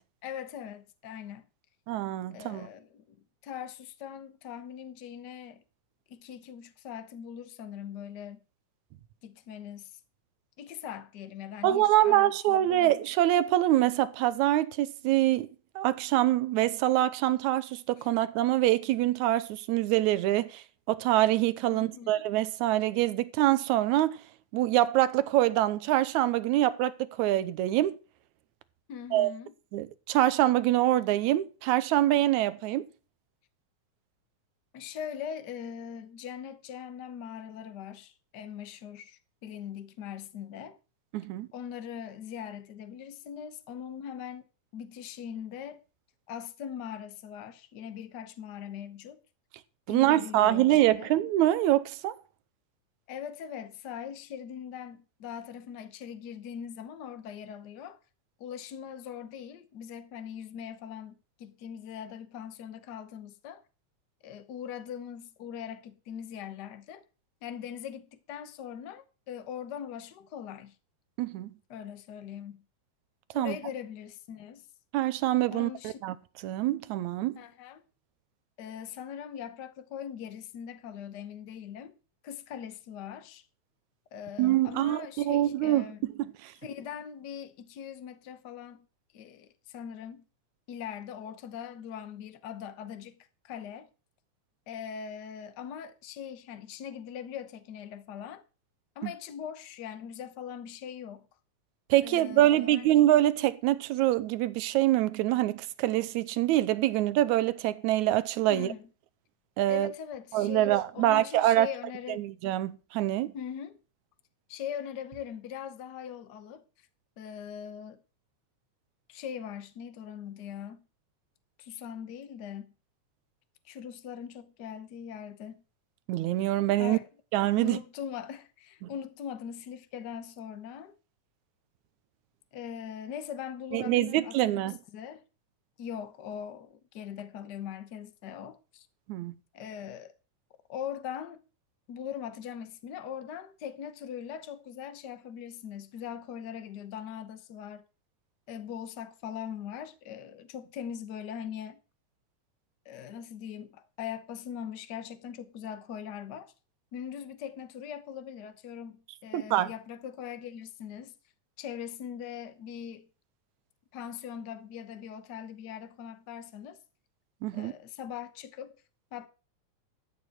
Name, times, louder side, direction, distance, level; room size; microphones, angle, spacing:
voice 1, 0.2-1.5 2.3-3.2 3.4-5.6 6.1-8.4 9.2-10.0 10.6-13.0 21.7-22.2 28.9-29.5 34.7-40.8 41.5-45.8 46.3-49.2 49.9-51.1 53.1-58.0 58.4-63.6 64.2-67.0 67.4-70.8 71.7-72.7 73.3-74.7 75.5-76.0 77.3-77.8 78.6-82.0 82.2-83.4 84.1-86.1 86.6-88.9 89.1-90.2 90.7-93.2 93.4-93.9 94.7-98.4 98.9-101.3 102.0-102.9 108.5-108.9 109.7-112.3 113.3-113.8 114.5-116.6 117.2-118.0 119.1-120.9 121.6-122.7 123.6-125.6 126.8-127.1 127.6-130.9 132.5-134.6 134.9-135.2 135.8-138.9 139.5-140.1 140.7-141.4 141.9-147.8 148.5-151.8 152.8-156.5 156.9-161.1 161.6-163.1 163.9-166.8 167.5-168.8 169.1-169.3, left 9 dB, 90° left, 0.9 m, -41 dB
voice 2, 1.9-2.7 11.6-15.5 15.8-24.2 24.5-28.0 29.1-29.3 29.7-32.9 41.1-41.5 49.9-52.2 71.2-71.5 73.3-73.6 74.9-76.1 76.4-77.4 84.4-86.5 99.0-99.1 101.9-108.7 109.6-109.9 110.3-111.7 112.1-113.3 126.1-127.0 127.3-127.8 133.7-134.8 139.1-139.4 159.3-159.7 167.4-167.7, right 14 dB, 80° right, 2.1 m, -25 dB
13.5 x 8.5 x 4.6 m
omnidirectional pair, 3.5 m